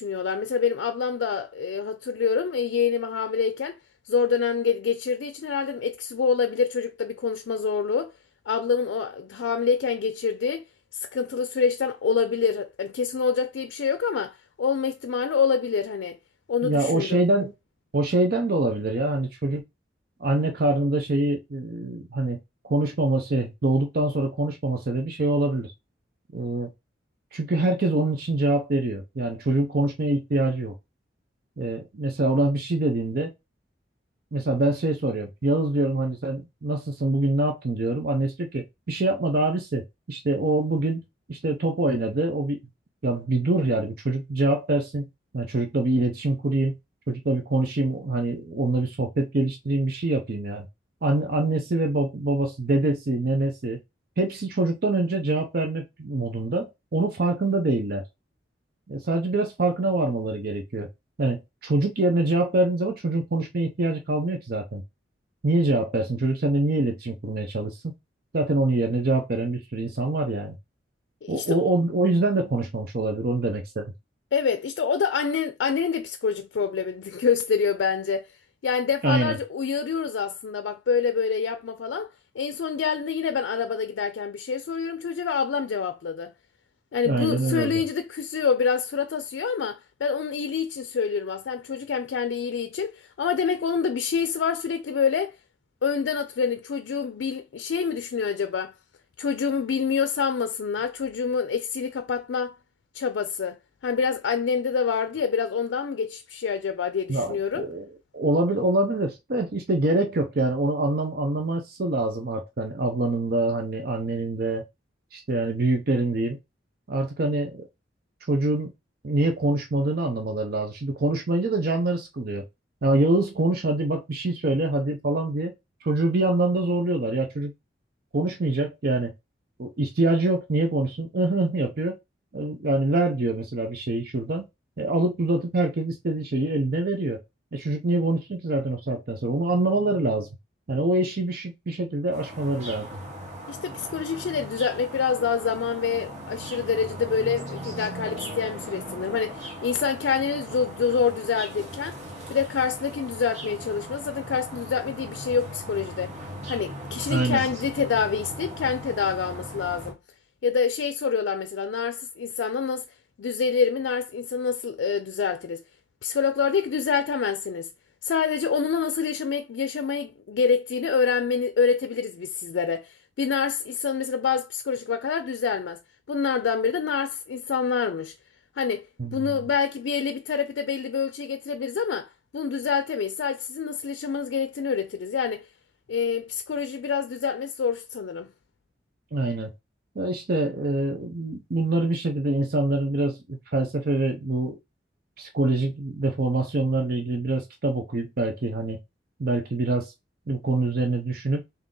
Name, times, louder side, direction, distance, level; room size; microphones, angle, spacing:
voice 1, 0.0-3.8 4.0-8.1 8.5-10.6 10.9-16.2 16.5-17.2 71.2-71.6 74.3-78.3 78.6-82.1 82.4-86.3 86.9-95.4 95.8-98.7 99.2-102.5 102.9-107.6 143.5-152.0 152.3-156.1 156.5-160.0 160.4-162.8 163.2-165.6 166.0-167.7 168.0-175.8 176.1-178.1 178.6-178.8 179.1-185.5 185.9-188.3, left 6 dB, 90° left, 0.4 m, -26 dB
voice 2, 16.6-17.5 17.9-19.6 20.2-22.4 22.6-25.7 26.3-26.7 27.3-30.7 31.6-33.3 34.3-41.0 41.3-42.6 43.0-45.1 45.3-46.8 47.1-50.7 51.0-53.8 54.2-58.0 58.9-60.9 61.2-64.8 65.4-67.7 68.3-70.5 71.3-73.9 79.0-79.4 87.1-87.8 107.1-107.9 108.1-114.6 115.1-116.4 116.9-117.6 118.3-118.7 119.0-122.5 122.8-125.5 125.8-127.5 128.1-129.1 129.6-132.0 132.3-134.5 134.8-137.2 137.5-140.3 140.7-143.0 157.1-157.4 179.0-179.5 189.1-189.5 190.0-194.6 195.2-198.8 199.2-199.9 200.3-201.4, right 2 dB, 55° right, 0.6 m, -25 dB
sound 1, 142.1-159.9, right 1 dB, 40° right, 1.2 m, -39 dB
3.6 x 2.8 x 3.8 m
head